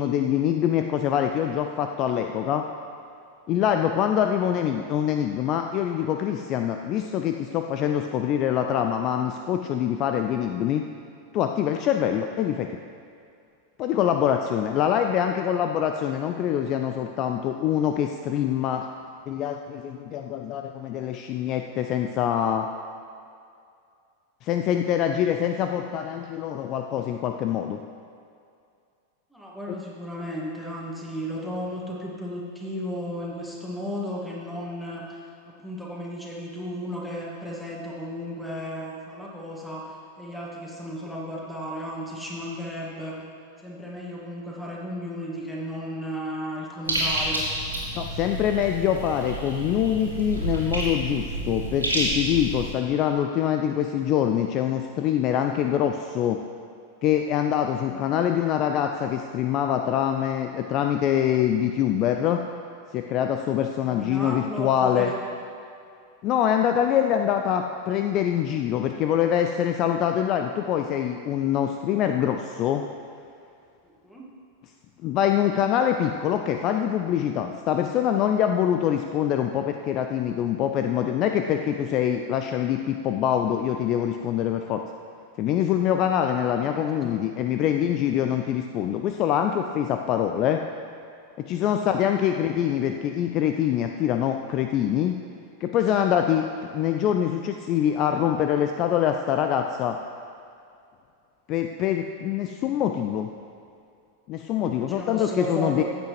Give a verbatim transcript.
degli enigmi e cose varie che io già ho fatto all'epoca, in live quando arriva un, un enigma io gli dico: Christian, visto che ti sto facendo scoprire la trama ma mi scoccio di rifare gli enigmi, tu attiva il cervello e li fai tu. Un po' di collaborazione, la live è anche collaborazione, non credo siano soltanto uno che streama e gli altri seduti a guardare come delle scimmiette senza senza interagire, senza portare anche loro qualcosa in qualche modo. Quello sicuramente, anzi lo trovo molto più produttivo in questo modo che non, appunto come dicevi tu, uno che è presente comunque fa la cosa e gli altri che stanno solo a guardare, anzi ci mancherebbe, sempre meglio comunque fare community che non uh, il contrario. No, sempre meglio fare community nel modo giusto, perché ti dico, sta girando ultimamente in questi giorni, c'è uno streamer anche grosso che è andato sul canale di una ragazza che streamava trame, tramite VTuber, si è creata il suo personaggino no, virtuale. No, è andata lì e l'è andata a prendere in giro perché voleva essere salutato in live. Tu poi sei uno streamer grosso, vai in un canale piccolo, ok, fagli pubblicità. Sta persona non gli ha voluto rispondere un po' perché era timido, un po' per motivo. Non è che perché tu sei, lasciami di Pippo Baudo, io ti devo rispondere per forza. Se vieni sul mio canale, nella mia community e mi prendi in giro io non ti rispondo. Questo l'ha anche offesa a parole e ci sono stati anche i cretini, perché i cretini attirano cretini, che poi sono andati nei giorni successivi a rompere le scatole a sta ragazza per, per nessun motivo. Nessun motivo, soltanto che sono dei...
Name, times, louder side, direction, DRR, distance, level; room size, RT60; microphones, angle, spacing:
voice 1, 0.0-2.7 3.5-10.8 11.3-12.7 13.8-18.9 19.3-22.7 24.4-27.8 47.9-56.4 57.0-62.4 62.9-65.1 66.2-72.8 75.0-84.8 85.4-90.6 91.5-95.2 95.6-96.5 96.7-100.0 101.5-103.3 104.3-105.8, left 10 dB, 35° left, 5 dB, 0.4 m, -24 dB
voice 2, 29.3-35.2 35.6-43.2 43.6-47.5 57.9-58.0 63.9-65.1 74.0-74.3 86.3-87.2 104.6-105.8, equal, 5° left, -4 dB, 2.0 m, -34 dB
sound 1, 46.9-52.7, right 1 dB, 80° right, 2.4 m, -29 dB
15.0 x 8.0 x 3.2 m, 2.4 s
figure-of-eight pair, 90°, 0 cm